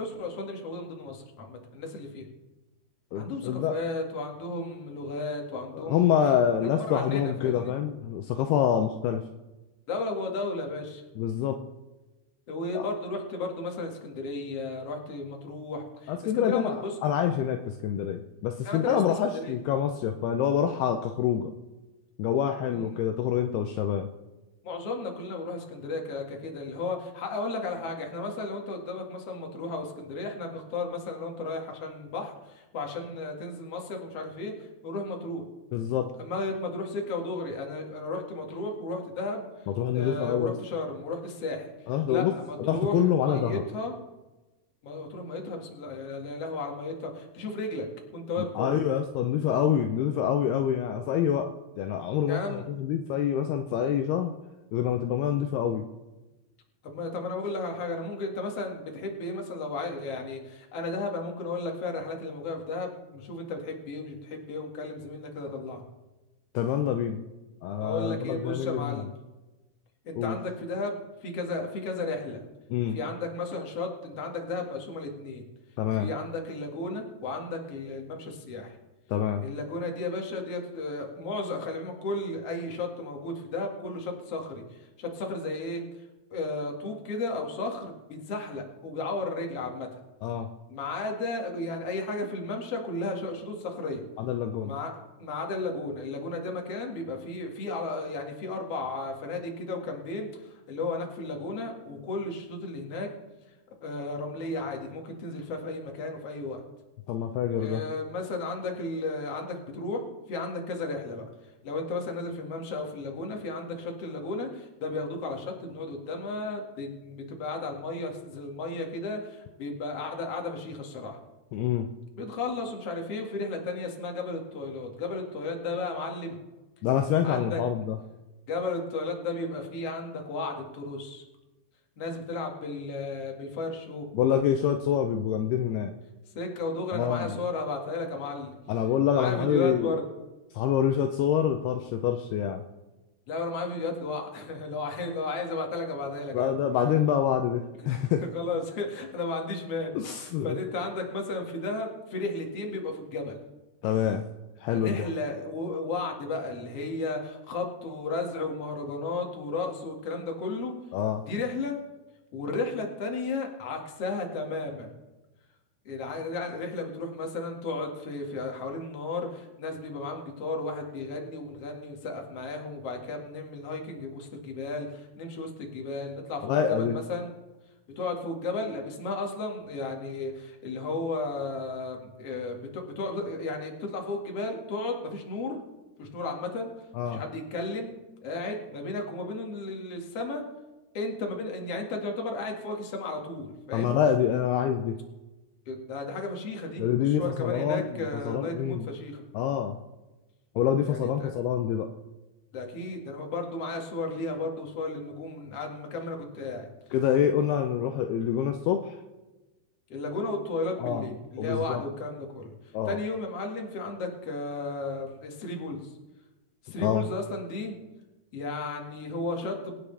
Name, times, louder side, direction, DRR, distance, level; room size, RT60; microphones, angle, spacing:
voice 1, 0.0-2.3 3.1-6.1 6.6-7.7 9.9-11.0 12.5-16.9 18.6-19.0 19.2-19.5 22.7-23.0 24.6-35.4 36.2-39.7 39.9-41.7 42.1-43.9 44.8-47.9 48.1-48.8 52.3-52.6 56.8-65.8 67.8-69.1 70.0-71.0 71.2-72.4 72.9-75.4 75.9-78.8 79.4-85.8 86.3-89.9 90.7-94.0 94.6-103.1 103.8-106.6 107.5-110.0 110.3-111.3 111.6-121.2 122.2-126.4 127.2-127.6 128.5-131.2 132.0-134.1 136.3-138.6 139.1-140.0 143.3-146.5 148.2-150.0 150.4-153.4 154.8-160.7 161.3-161.8 162.3-164.9 165.9-177.3 178.0-185.6 186.0-186.7 187.1-187.9 188.2-190.4 190.9-193.9 195.7-199.2 200.9-201.3 202.5-206.7 209.9-212.5 212.9-215.8 216.6-217.8 218.3-219.7, left 3 dB, 45° left, 2 dB, 2.3 m, -34 dB
voice 2, 3.1-3.8 5.7-9.2 11.2-11.6 12.7-12.9 16.1-21.5 22.2-24.1 35.7-36.1 39.8-40.5 41.9-42.3 42.6-43.6 48.4-54.3 54.7-55.9 66.5-67.2 67.6-69.1 70.2-70.4 72.7-73.0 75.8-76.1 79.1-79.4 90.2-90.5 94.2-94.8 107.1-107.8 121.5-121.9 126.8-128.0 134.1-136.0 136.9-137.4 138.7-140.0 140.5-142.6 146.3-148.2 150.0-150.6 153.8-154.2 154.6-155.1 160.9-161.2 176.4-177.0 186.9-187.2 193.7-195.0 196.8-198.9 199.3-199.8 200.6-201.9 206.9-209.0 210.8-211.1 211.4-211.8 212.7-213.0 216.8-217.1, left 9 dB, 80° left, 6 dB, 2.5 m, -26 dB
24.0 x 9.6 x 3.4 m, 1.1 s
omnidirectional pair, 4.8 m